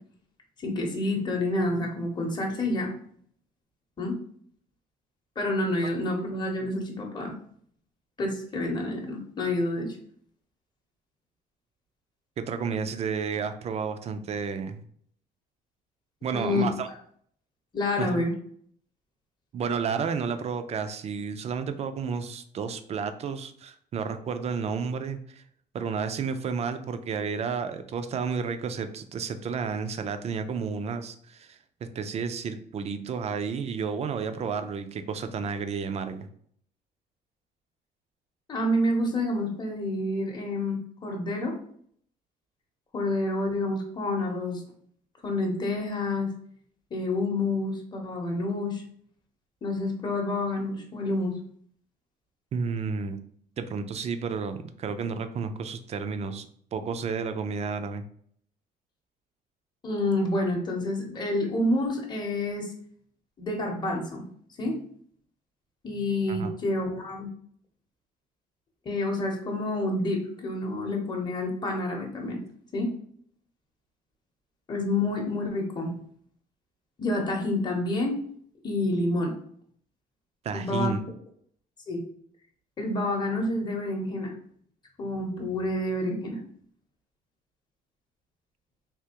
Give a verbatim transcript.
sin quesito ni nada, o sea, como con salsa y ya. ¿M? Pero no, no he ido, no he probado allá una salchipapa, pues que vendan allá, no, no he ido de hecho. ¿Qué otra comida si te has probado bastante? Bueno, más. Mm, la árabe. Bueno, la árabe no la probó casi, solamente probó como unos dos platos, no recuerdo el nombre, pero una vez sí me fue mal porque era, todo estaba muy rico excepto, excepto la ensalada, tenía como unas especies de circulitos ahí y yo, bueno, voy a probarlo y qué cosa tan agria y amarga. A mí me gusta, digamos, pedir em, cordero, cordero, digamos, con arroz, con lentejas, eh, hummus, baba ganoush. No sé si has probado el baba ganoush o el hummus. Mm, de pronto sí, pero creo que no reconozco sus términos, poco sé de la comida árabe. Mm, bueno, entonces el hummus es de garbanzo, ¿sí? Y Ajá. lleva, eh, o sea, es como un dip que uno le pone al pan árabe también, ¿sí? Es muy, muy rico. Lleva tajín también y limón. El Tajín. baba, sí. El baba ganoush es de berenjena. Es como un puré de berenjena.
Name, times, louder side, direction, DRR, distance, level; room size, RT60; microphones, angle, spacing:
voice 1, 0.6-2.9 4.0-4.2 5.4-7.3 8.2-10.0 16.3-16.7 17.7-18.3 38.5-41.6 42.9-44.6 45.2-46.3 46.9-48.8 49.6-51.3 59.8-62.7 63.4-64.2 64.6-64.8 65.8-67.3 68.8-72.4 72.7-72.9 74.7-75.9 77.0-78.2 78.6-79.3 80.5-80.9 81.9-82.0 82.8-84.3 85.0-86.4, left 2 dB, 25° left, 0 dB, 0.8 m, -28 dB
voice 2, 12.4-14.8 16.2-16.9 18.0-18.2 19.5-25.4 25.7-31.6 31.9-36.3 52.5-53.2 53.6-56.4 56.7-58.0 66.3-66.5 80.4-81.0, right 5 dB, 40° right, 9 dB, 0.4 m, -31 dB
3.4 x 2.8 x 2.8 m, 0.62 s
cardioid pair, 110°, 17 cm